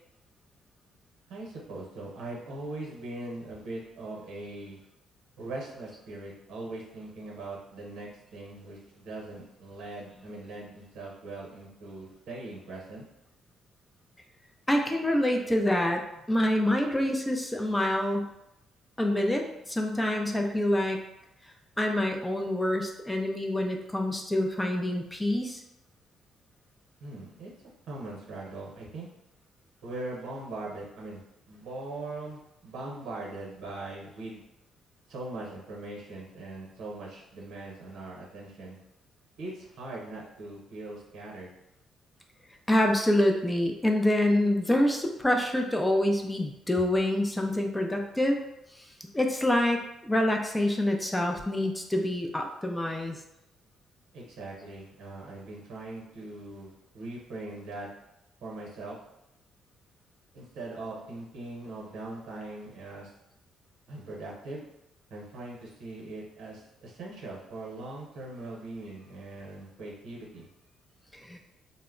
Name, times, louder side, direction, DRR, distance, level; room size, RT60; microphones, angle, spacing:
voice 1, 1.3-4.8 5.4-13.0 27.0-27.5 27.9-29.1 29.8-31.2 31.5-34.4 35.1-38.8 39.4-41.5 54.1-57.9 58.4-59.0 60.3-63.1 63.9-64.7 65.1-70.5, right 2 dB, 85° right, -3 dB, 0.8 m, -41 dB
voice 2, 14.7-18.3 19.0-21.0 21.8-25.6 42.7-48.4 49.1-53.2 71.2-71.4, left 1 dB, 10° left, 2 dB, 0.4 m, -26 dB
2.1 x 2.0 x 3.6 m, 0.85 s
cardioid pair, 90°, 0 cm